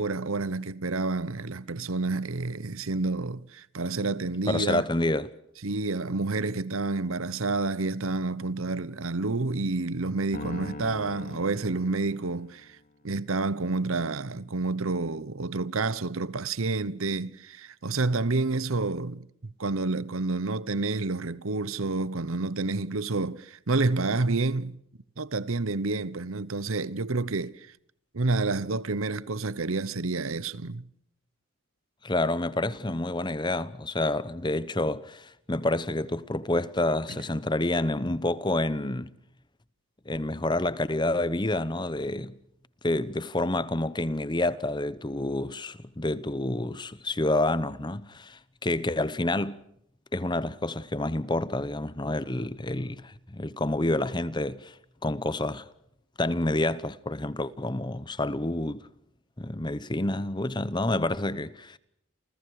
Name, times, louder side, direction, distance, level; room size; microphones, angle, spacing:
voice 1, 0.0-4.8 5.6-12.8 13.0-24.8 25.2-27.7 28.1-30.8, right 3 dB, 70° right, 0.9 m, -29 dB
voice 2, 4.5-5.3 32.0-39.1 40.1-42.3 42.8-49.6 50.1-54.8 55.0-55.7 56.2-58.8 59.4-61.8, left 2 dB, 20° left, 0.9 m, -28 dB
Piano, 10.3-12.8, left 2 dB, 40° left, 2.8 m, -41 dB
29.5 x 28.5 x 4.9 m
head